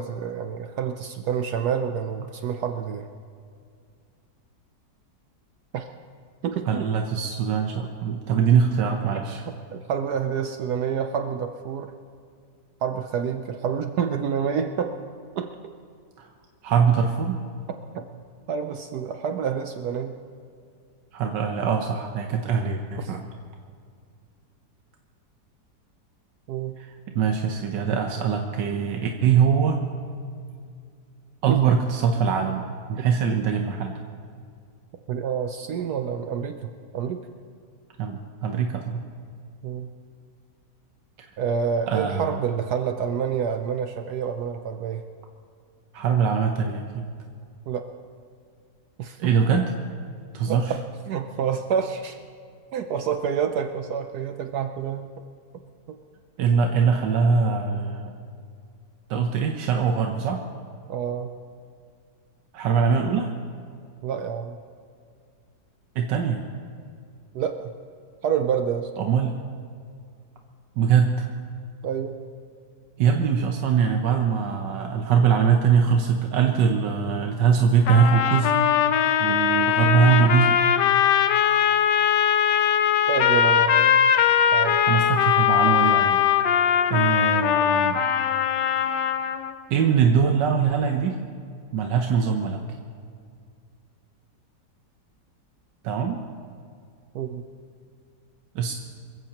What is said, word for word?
يعني خلت السودان شمال وجنوب، اسم الحرب دي إيه؟ خلت السودان شغال. طب اديني اختيارات معلش. الحرب الأهلية السودانية، حرب دارفور، حرب الخليج، الحرب الفيتنامية. حرب دارفور. حرب السود... حرب الأهلية السودانية. حرب الأهلية، اه صح، هي كانت أهلية فعلا. مم. ماشي يا سيدي، هذا أسألك إيه إيه هو أكبر اقتصاد في العالم من حيث الإنتاج المحلي؟ آه، الصين ولا أمريكا؟ أمريكا. أم- أمريكا طبعا. مم. آه، إيه الحرب اللي آه خلت ألمانيا ألمانيا الشرقية وألمانيا الغربية؟ حرب العالمية التانية أكيد. لا. إيه ده بجد؟ متهزرش. وصلش. وثائقياتك وثائقياتك راح كده. إيه اللي إيه اللي خلاها؟ أنت قلت إيه، شرق وغرب صح؟ اه. الحرب العالمية الأولى. لا يا عم. التانية. لا. حرب البرد يا اسطى. أمال. بجد. ايوه. يا ابني مش أصلا يعني بعد ما الحرب العالمية التانية خلصت قالت ال- الاتحاد السوفيتي هياخد جزء والغرب هياخدوا جزء. تقريبا انا مش عارف. أنا استكشف المعلومة دي بعدين. آه، إيه من الدول اللي هقولها لك دي ملهاش نظام ملكي؟ تمام. مم. بس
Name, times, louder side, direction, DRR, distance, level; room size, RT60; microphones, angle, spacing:
voice 1, 0.0-3.1 5.7-5.9 6.4-6.9 9.7-11.9 12.8-14.9 15.4-15.5 17.9-18.0 18.5-20.1 23.0-23.1 26.5-26.7 31.5-31.6 35.1-37.2 39.6-39.9 41.4-45.0 47.7-47.9 49.0-49.3 50.5-50.8 51.1-52.2 52.7-55.1 55.9-56.0 60.9-61.3 64.0-64.6 67.3-67.7 68.2-68.9 71.8-72.1 83.1-84.1 84.5-84.8 97.1-97.4, right 7 dB, 70° right, 6 dB, 1.2 m, -28 dB
voice 2, 6.7-9.4 16.2-16.3 16.6-17.4 21.1-23.2 26.8-26.9 27.1-29.9 31.4-32.6 32.9-34.0 38.0-39.1 41.2-41.3 41.9-42.4 45.9-47.1 49.2-49.7 50.3-50.7 56.4-58.1 59.1-60.4 62.5-63.3 65.9-66.4 69.0-69.3 70.8-71.3 73.0-78.5 79.2-80.6 84.9-88.0 89.7-91.2 91.7-92.6 95.8-96.2 98.5-98.7, right 6 dB, 90° right, 3 dB, 1.6 m, -22 dB
sound 1, 77.9-89.5, left 9 dB, 80° left, 1.4 m, -20 dB
26.0 x 15.0 x 3.0 m, 2.2 s
omnidirectional pair, 1.9 m